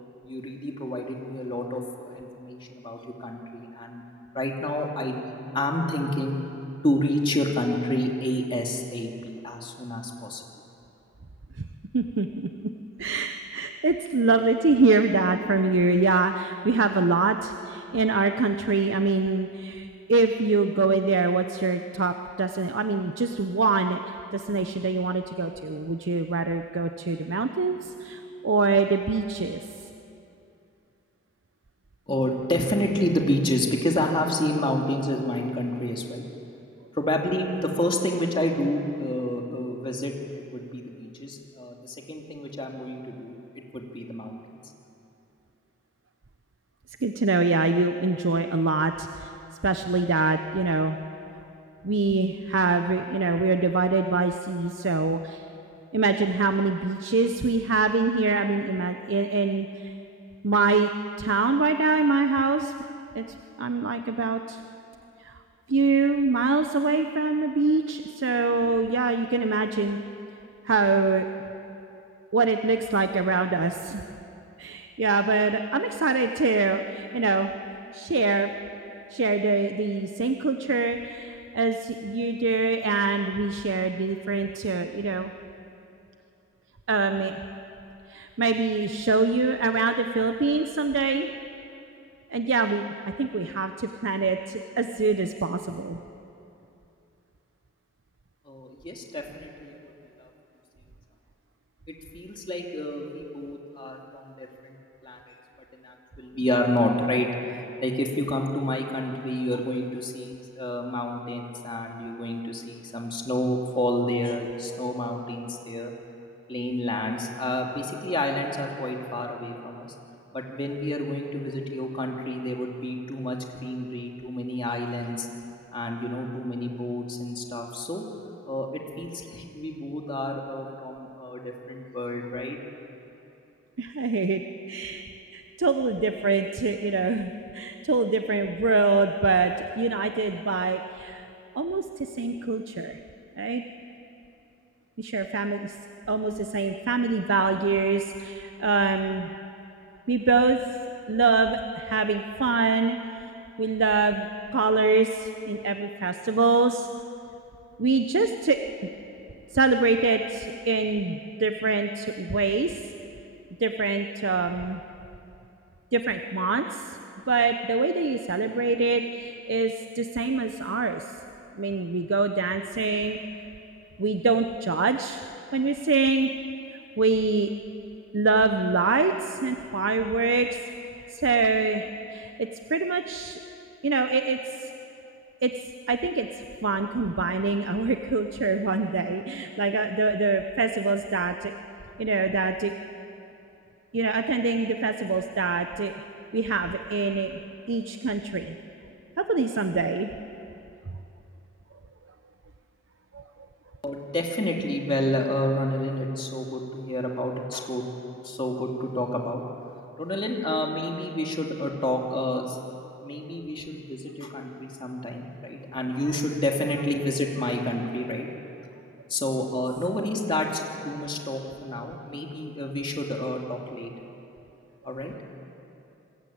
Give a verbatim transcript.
You really provided me a lot of information about your country, and right now I am thinking to reach your country ASAP as soon as possible. It's lovely to hear that from you. Yeah, we have a lot in our country. I mean, if you go in there, what's your top destination? I mean, just one destination that you wanted to go to. Would you rather go to the mountains or the beaches? Or definitely the beaches because I have seen mountains in my country as well. Probably the first thing which I do uh, uh, visit would be the beaches. Uh, the second thing which I'm going to do it would be the mountains. It's good to know. Yeah, you enjoy a lot, especially that, you know, we have, you know, we're divided by sea. So imagine how many beaches we have in here. I mean, ima- in, in my town right now, in my house, it's I'm like about few miles away from the beach. So yeah, you can imagine how what it looks like around us. Yeah, but I'm excited to, you know, share share the, the same culture as you do, and we share different, uh, you know, um, maybe show you around the Philippines someday. And yeah, we I think we have to plan it as soon as possible. Oh, yes, definitely. I would love to see some. It feels like uh, we both are from different planets, but in actual we are not, right? Like if you come to my country, you are going to see uh, mountains and you're going to see some snowfall there, snow mountains there, plain lands. Uh, basically, islands are quite far away from us. But when we are going to visit your country, there would be too much greenery, too many islands, and you know, too many boats and stuff. So uh, it feels like we both are uh, from a different world, right? Right. Totally different, you know, totally different world, but united by almost the same culture, right? We share families, almost the same family values. Um, we both love having fun. We love colors in every festivals. We just celebrate it in different ways, different um, different months, but the way that you celebrate it is the same as ours. I mean, we go dancing, we don't judge when we sing, we love lights and fireworks. So it's pretty much, you know, it, it's it's I think it's fun combining our culture one day, like uh, the the festivals that you know that you know, attending the festivals that we have in each country. Hopefully someday. Oh, definitely. Well, uh, Ronaldin, it's so good to hear about. It's so, so good to talk about. Ronaldin, uh, maybe we should uh, talk. Uh, s- maybe we should visit your country sometime, right? And you should definitely visit my country, right? So uh, no worries. That's too much talk for now. Maybe uh, we should uh, talk later. All right.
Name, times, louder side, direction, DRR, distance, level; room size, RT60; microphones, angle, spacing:
voice 1, 0.2-4.0 4.3-5.2 5.5-6.4 6.8-10.4 32.1-36.2 36.9-40.1 40.5-43.4 43.7-44.4 98.5-99.8 100.2-100.3 101.9-104.8 105.0-105.3 105.7-107.3 107.8-115.9 116.5-119.9 120.3-125.3 125.7-128.0 128.5-132.6 203.8-207.8 208.2-209.4 210.0-212.6 213.0-218.3 219.1-224.1 224.8-225.1, left 1 dB, 25° left, 1 dB, 2.6 m, -29 dB
voice 2, 11.9-12.7 13.0-29.6 47.0-49.3 49.6-51.0 51.8-55.4 55.9-59.9 60.4-60.9 61.2-62.7 63.1-63.2 63.6-64.6 65.2-65.4 65.7-70.0 70.6-71.3 72.3-74.0 74.6-77.5 77.9-78.5 79.1-85.3 86.9-87.3 88.1-91.3 92.3-92.9 93.2-96.0 133.8-134.4 134.7-135.0 135.3-141.2 141.5-143.0 143.4-143.6 145.0-145.7 146.1-149.3 150.1-150.6 151.1-153.0 153.6-154.3 154.5-156.9 157.8-158.9 159.5-162.8 163.6-164.8 165.9-167.0 167.3-171.1 171.5-173.2 174.0-175.2 175.5-176.3 177.0-177.5 178.1-180.6 181.1-183.4 183.8-184.4 185.4-185.5 185.9-186.3 186.6-191.5 192.0-192.7 193.9-195.9 196.3-197.4 197.7-198.6 199.2-200.1 203.1-203.2, right 4 dB, 85° right, 8 dB, 0.8 m, -24 dB
27.0 x 21.5 x 8.7 m, 2.8 s
head